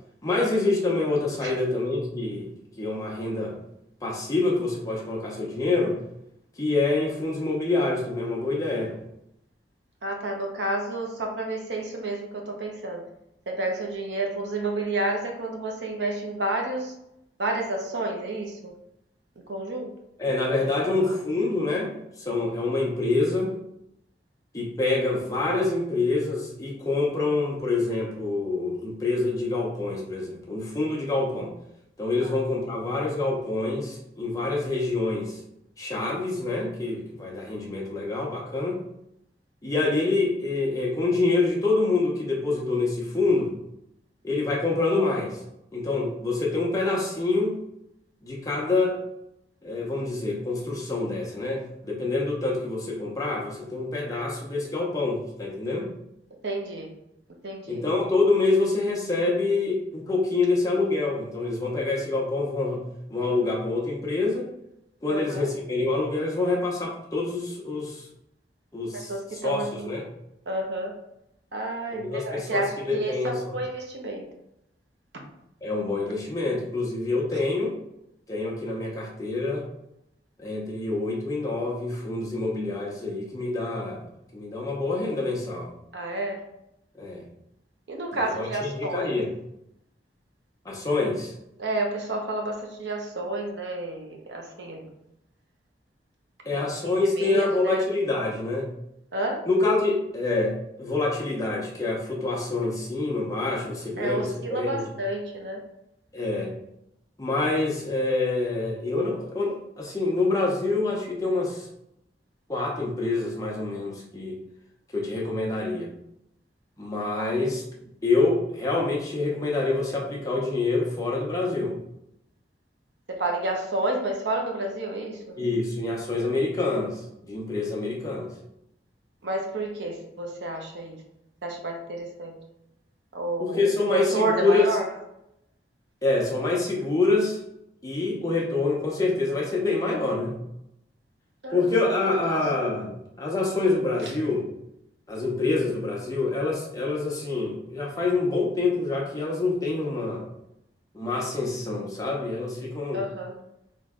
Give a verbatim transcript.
Mas existe também outra saída também, que, que é uma renda passiva que você pode colocar seu dinheiro, que é em fundos imobiliários, também é uma boa ideia. Ah, tá. No caso, só para ver se é isso mesmo que eu estou pensando. Você pega seu dinheiro, fundos imobiliários é quando você investe em vários, várias ações, é isso? Em conjunto? É, na verdade é um fundo, né? São, é uma empresa que pega várias empresas e compram, por exemplo, empresa de galpões, por exemplo, um fundo de galpão. Então eles vão comprar vários galpões em várias regiões chaves, né? Que, que vai dar rendimento legal, bacana. E ali, ele, é, é, com o dinheiro de todo mundo que depositou nesse fundo, ele vai comprando mais. Então, você tem um pedacinho de cada, é, vamos dizer, construção dessa, né? Dependendo do tanto que você comprar, você tem um pedaço desse galpão, você tá entendendo? Entendi, entendi. Então, todo mês você recebe um pouquinho desse aluguel. Então, eles vão pegar esse galpão, vão, vão alugar para outra empresa. Quando eles receberem o aluguel, eles vão repassar para todos os... os os sócios, né? Aham. Ah, eu acho que esse é um bom investimento. É um bom investimento. Inclusive eu tenho, tenho aqui na minha carteira entre oito e nove fundos imobiliários aí que me dá, que me dá uma boa renda mensal. Ah, é? É. E no caso de ações? Ações? É, o pessoal fala bastante de ações, né? Assim... É, ações têm a volatilidade, né? Hã? No caso de é, volatilidade, que é a flutuação em cima, embaixo, você ganha... É, oscila bastante, né? É, mas é, eu não... Eu, assim, no Brasil, acho que tem umas quatro empresas, mais ou menos, que, que eu te recomendaria. Mas eu realmente te recomendaria você aplicar o dinheiro fora do Brasil. Você fala em ações, mas fora do Brasil, é isso? Isso, em ações americanas, de empresas americanas. Mas por que você acha isso? Você acha mais interessante? Ou porque são mais seguras. É, são mais seguras e o retorno com certeza vai ser bem maior, né? Porque a, a, as ações do Brasil, as empresas do Brasil, elas, elas assim, já faz um bom tempo já que elas não têm uma... uma ascensão, sabe? Elas ficam uhum.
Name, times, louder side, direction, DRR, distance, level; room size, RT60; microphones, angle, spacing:
voice 1, 0.2-2.5 2.8-3.6 4.0-6.0 6.6-8.9 20.2-21.9 22.2-23.5 24.5-31.5 32.0-35.4 35.8-38.8 39.6-43.6 44.2-45.4 45.7-47.6 48.2-49.0 49.6-55.9 57.7-62.8 63.1-64.5 65.0-68.0 68.7-69.1 69.4-70.0 71.9-73.6 75.6-77.8 78.3-79.7 80.4-84.1 84.3-85.7 87.0-87.2 88.3-89.3 90.6-91.3 96.5-98.7 99.5-104.8 106.1-106.5 107.2-111.7 112.5-114.4 114.9-115.9 116.8-117.6 118.0-121.8 125.4-127.0 127.3-128.3 133.4-134.7 136.0-137.4 137.8-140.4 141.5-144.5 145.1-150.2 150.9-153.0, left 3 dB, 20° left, -2 dB, 0.8 m, -26 dB
voice 2, 10.0-13.0 13.5-16.9 17.4-18.7 19.5-19.9 20.8-21.1 32.2-32.3 56.4-56.9 57.4-57.8 65.1-65.4 68.9-69.9 70.5-70.9 71.5-74.3 75.1-75.3 85.9-86.4 87.9-89.1 91.6-94.9 96.5-97.8 99.1-99.4 104.0-105.6 117.2-117.3 123.1-125.4 129.2-131.0 131.4-132.4 133.1-133.6 133.9-134.9 141.4-142.2 152.9-153.3, right 2 dB, 75° right, 1 dB, 0.8 m, -30 dB
3.7 x 3.2 x 3.7 m, 0.81 s
head